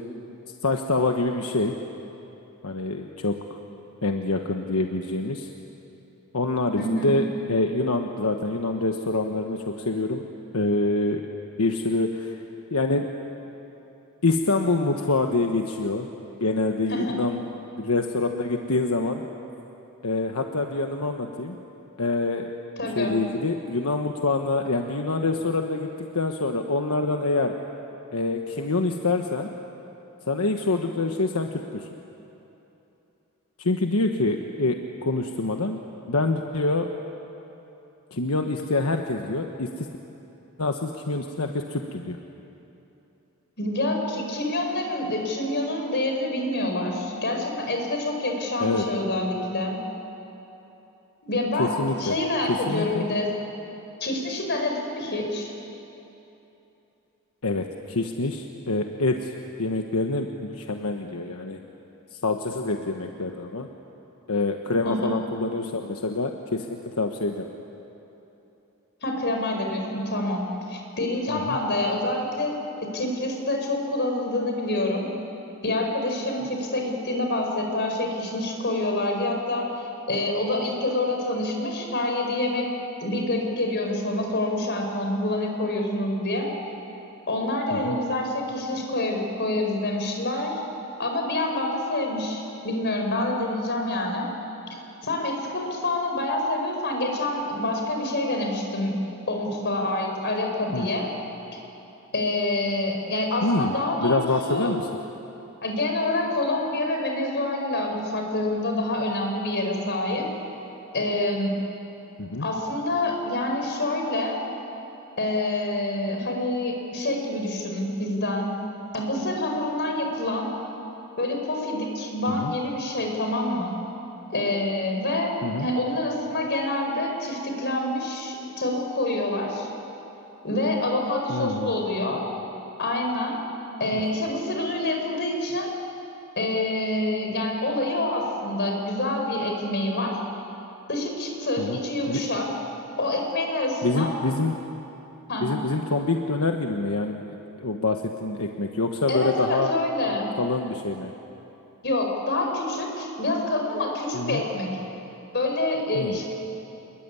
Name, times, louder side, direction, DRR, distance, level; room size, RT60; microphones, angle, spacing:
voice 1, 0.6-1.7 2.6-3.6 4.0-5.5 6.3-10.2 10.5-11.2 11.6-12.4 12.7-13.1 14.2-16.1 16.4-17.5 17.8-19.2 20.0-21.6 22.0-22.5 23.0-27.5 28.1-29.5 30.3-31.8 33.6-35.8 36.1-36.9 38.1-39.9 40.6-42.2 48.6-48.9 51.6-52.2 52.5-53.0 57.4-59.3 59.6-61.6 62.1-63.7 64.3-67.5 71.3-71.6 87.7-88.0 100.7-100.9 103.4-103.7 104.0-104.9 112.2-112.5 122.3-122.5 125.4-125.7 131.3-131.7 133.9-134.0 141.6-141.8 142.1-142.2 143.8-144.6 145.4-149.7 150.4-151.1 154.1-154.4 155.9-156.2, left 2 dB, 85° left, 4 dB, 1.3 m, -26 dB
voice 2, 6.8-7.1 16.9-17.2 22.8-23.1 43.6-49.8 51.2-53.3 54.0-55.5 64.8-65.1 69.0-75.1 75.6-82.7 83.0-86.5 87.3-90.6 91.0-94.3 95.0-99.0 99.3-101.1 102.1-104.9 105.6-110.3 110.9-111.6 112.4-114.4 115.2-118.5 118.9-120.5 121.2-123.8 124.3-129.7 130.4-132.2 132.8-133.4 133.8-135.7 136.3-140.2 140.9-142.4 143.0-144.1 145.3-145.5 149.1-150.3 151.8-154.7 155.3-156.3, left 1 dB, 55° left, 2 dB, 5.0 m, -27 dB
26.5 x 22.0 x 9.8 m, 3.0 s
head